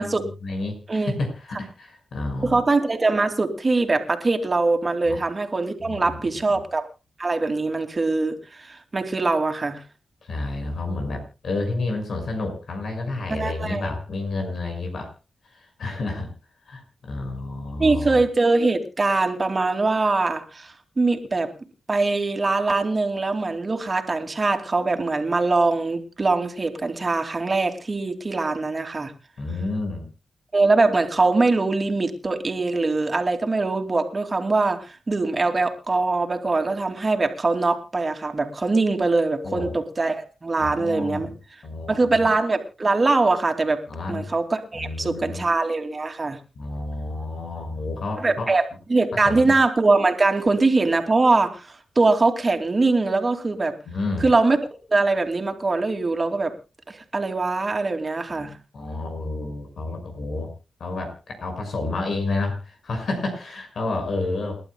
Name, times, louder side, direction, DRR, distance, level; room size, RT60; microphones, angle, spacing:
voice 1, 0.0-2.6 5.0-5.2 5.8-6.6 10.2-15.1 15.4-16.3 16.7-18.2 29.4-30.1 39.4-39.7 40.6-41.3 41.6-42.3 43.9-44.2 44.7-45.4 46.6-48.5 49.1-49.5 53.9-54.3 58.4-60.5 60.8-64.6, left 2 dB, 75° left, 4 dB, 6.1 m, -30 dB
voice 2, 2.4-6.9 7.2-9.8 13.3-13.9 17.8-21.5 21.9-29.1 30.5-41.3 41.9-43.8 44.1-46.4 48.2-48.6 48.9-53.7 54.2-54.6 54.9-56.5 56.9-58.5, right 3 dB, 35° right, 6 dB, 2.6 m, -22 dB
29.0 x 12.0 x 2.3 m, 0.30 s
cardioid pair, 70°, 0 cm